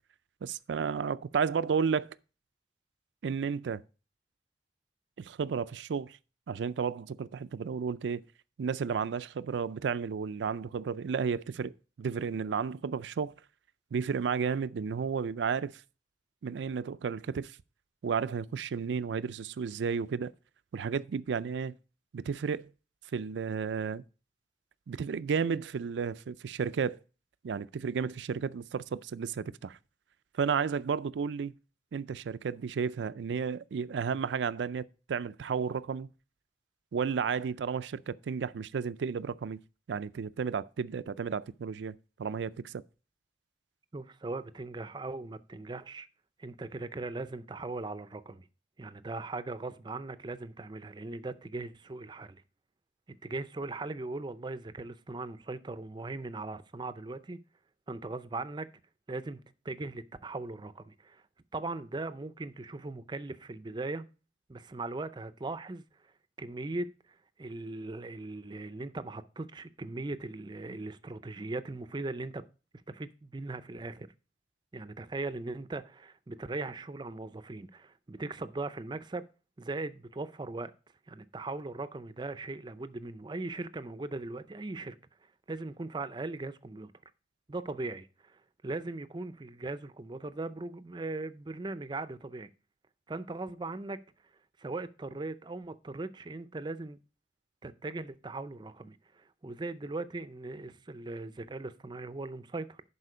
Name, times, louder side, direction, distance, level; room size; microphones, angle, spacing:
voice 1, 0.4-2.2 3.2-3.8 5.2-6.2 6.5-8.2 8.6-13.4 13.9-15.8 16.4-17.6 18.0-20.3 20.7-21.8 22.1-22.7 23.1-24.0 24.9-27.0 27.4-29.8 30.3-31.5 31.9-36.1 36.9-39.6 39.9-42.8, right 6 dB, 85° right, 0.4 m, -32 dB
voice 2, 43.9-46.1 46.4-48.5 48.8-52.4 53.2-57.4 57.9-58.7 59.1-61.2 61.5-64.0 64.5-66.1 66.4-72.4 72.9-74.1 74.7-79.3 79.6-80.7 81.1-85.0 85.5-86.9 87.5-92.5 93.1-94.0 94.6-97.0 97.6-102.8, right 2 dB, 25° right, 0.5 m, -39 dB
11.0 x 4.4 x 5.0 m
head